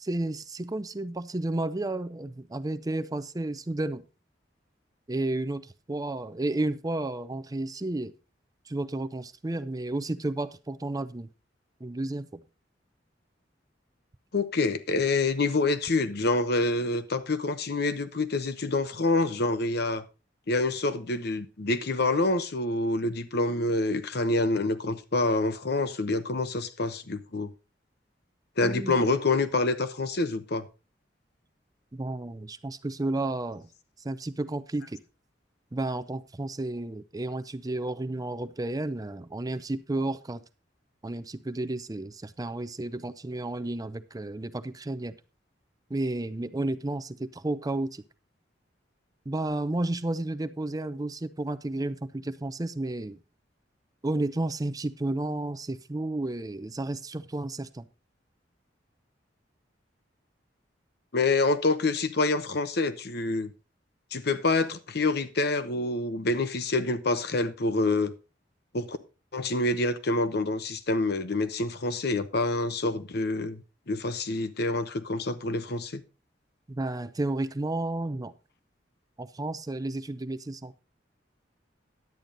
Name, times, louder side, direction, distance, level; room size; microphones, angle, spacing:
voice 1, 0.0-4.1 5.1-8.1 8.7-11.3 11.8-12.4 28.6-29.0 31.9-33.7 34.0-35.0 35.7-40.4 41.0-45.1 45.9-48.0 49.3-53.2 54.0-57.9 76.7-78.3 79.2-80.8, right 2 dB, 20° right, 0.5 m, -32 dB
voice 2, 14.3-20.0 20.5-27.5 28.6-30.7 61.1-63.5 64.1-68.1 68.7-69.0 69.3-76.0, left 2 dB, 60° left, 0.9 m, -27 dB
10.5 x 8.8 x 3.9 m
head